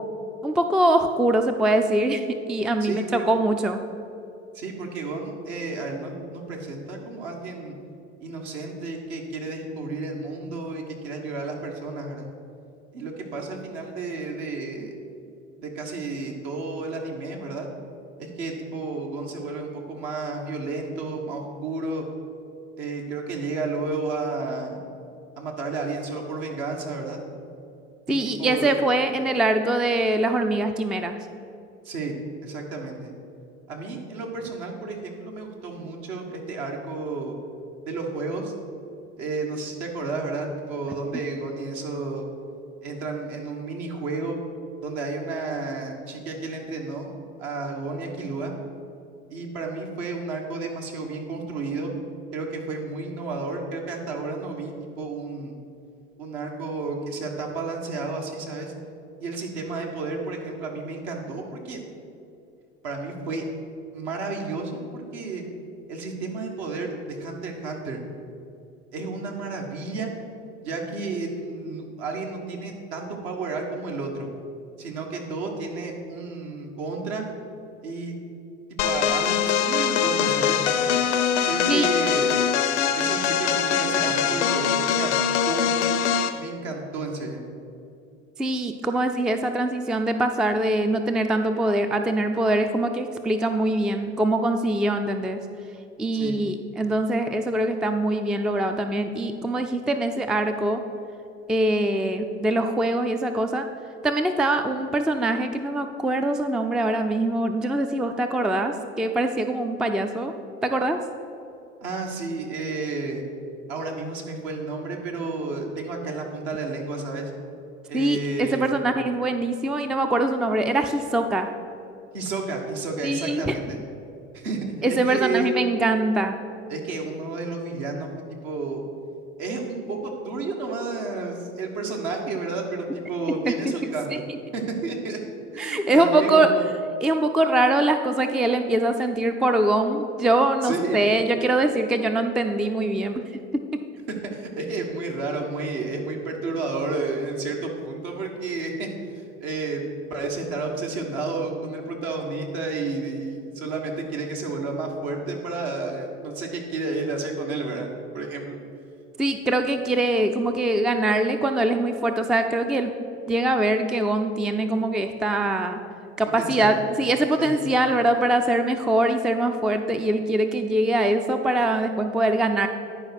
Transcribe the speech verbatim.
un poco oscuro, se puede decir, y a mí me Sí, chocó mucho. sí, porque Gon eh, a él nos, nos presenta como alguien inocente que quiere descubrir el mundo y que quiere ayudar a las personas, ¿verdad? Y lo que pasa al final de, de, de casi todo el anime, ¿verdad? Es que tipo Gon se vuelve un poco más violento, más oscuro. Eh, creo que llega luego a, a matarle a alguien solo por venganza, ¿verdad? Y Sí, y tipo, ese fue en el arco de las hormigas quimeras. sí, exactamente. A mí, en lo personal, por ejemplo, me gustó mucho este arco de los juegos. Eh, no sé si te acordás, ¿verdad? Tipo, donde Gon y eso entran en un minijuego donde hay una chica que le entrenó a Gon y a Killua. Y para mí fue un arco demasiado bien construido. Creo que fue muy innovador. Creo que hasta ahora no vi tipo un, un arco que sea tan balanceado así, ¿sabes? Y el sistema de poder, por ejemplo, a mí me encantó porque para mí fue maravilloso porque el sistema de poder de Hunter x Hunter es una maravilla, ya que mm, alguien no tiene tanto power up como el otro, sino que todo tiene un contra y tipo a ambos les sirve los dos poderes. Creo Sí, que eso explica mucho ese arco, me encantó, me encantó en serio. sí, como decís, esa transición de pasar de no tener tanto poder a tener poder es como que explica muy bien cómo consiguió, ¿entendés? Sí, Y entonces eso creo que está muy bien logrado también. Y como dijiste en ese arco eh, de los juegos y esa cosa, también estaba un personaje que no me acuerdo su nombre ahora mismo. Yo no sé si vos te acordás, que parecía como un payaso. ¿Te acordás? ah, sí, eh, ahora mismo se me fue el nombre, pero tengo acá en la punta de la lengua, ¿sabes? Sí, ese Eh, personaje es buenísimo y no me acuerdo su nombre. Era Hisoka. Hisoka, Hisoka, Sí, exactamente. Es ese personaje me que encanta. es que uno de los villanos, tipo, es un poco turbio nomás el personaje, ¿verdad? Pero tipo, tiene su encanto. Sí. Es un También poco, como, es un poco raro las cosas que él empieza a sentir por Gon. Yo no sí, sé, yo quiero decir que yo no entendí muy bien. es que es muy raro, muy, es muy perturbador eh, en cierto punto porque eh, parece estar obsesionado con el protagonista y, y solamente quiere que se vuelva más fuerte para, no sé qué quiere él hacer con él, ¿verdad? Por ejemplo. Sí, creo que quiere como que ganarle cuando él es muy fuerte. O sea, creo que él llega a ver que Gon tiene como que esta Potencial. capacidad, sí, ese potencial, ¿verdad? Para ser mejor y ser más fuerte. Y él quiere que llegue a eso para después poder ganar.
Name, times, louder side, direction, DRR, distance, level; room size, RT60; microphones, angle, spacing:
voice 1, 0.4-3.8 28.1-31.2 81.7-81.9 88.4-95.4 96.0-100.8 101.5-103.7 104.0-110.3 110.6-111.0 117.9-121.5 123.0-123.6 124.8-126.4 133.4-134.2 135.6-136.5 137.0-143.3 143.7-143.8 159.2-162.9 163.3-165.8 166.2-172.7, right 1 dB, ahead, 7 dB, 0.3 m, -23 dB
voice 2, 2.8-3.2 4.5-7.7 8.2-12.3 12.9-15.0 15.6-17.7 18.2-22.1 22.8-24.8 25.4-27.2 28.1-28.8 31.8-32.1 32.4-33.1 33.7-37.4 37.9-38.5 39.2-42.3 42.8-44.4 44.8-47.1 47.4-48.5 49.3-51.9 52.3-55.6 56.2-58.7 59.2-61.8 62.8-63.4 63.9-65.4 65.9-68.0 68.9-70.1 70.6-74.3 74.8-77.3 77.8-78.1 78.8-80.6 81.4-82.4 82.9-85.2 85.4-85.7 86.4-87.4 96.1-96.4 111.8-113.2 113.7-117.3 117.9-118.8 122.1-123.8 124.3-125.4 126.7-128.1 128.4-128.8 129.4-134.2 134.5-135.2 135.5-136.7 140.6-141.0 144.3-149.8 150.1-158.6 166.4-166.7 167.4-167.6, right 3 dB, 65° right, 1 dB, 1.5 m, -31 dB
sound 1, 78.8-86.4, left 8 dB, 75° left, 0.6 m, -23 dB
10.0 x 4.9 x 5.9 m, 2.6 s
figure-of-eight pair, 65°, 35 cm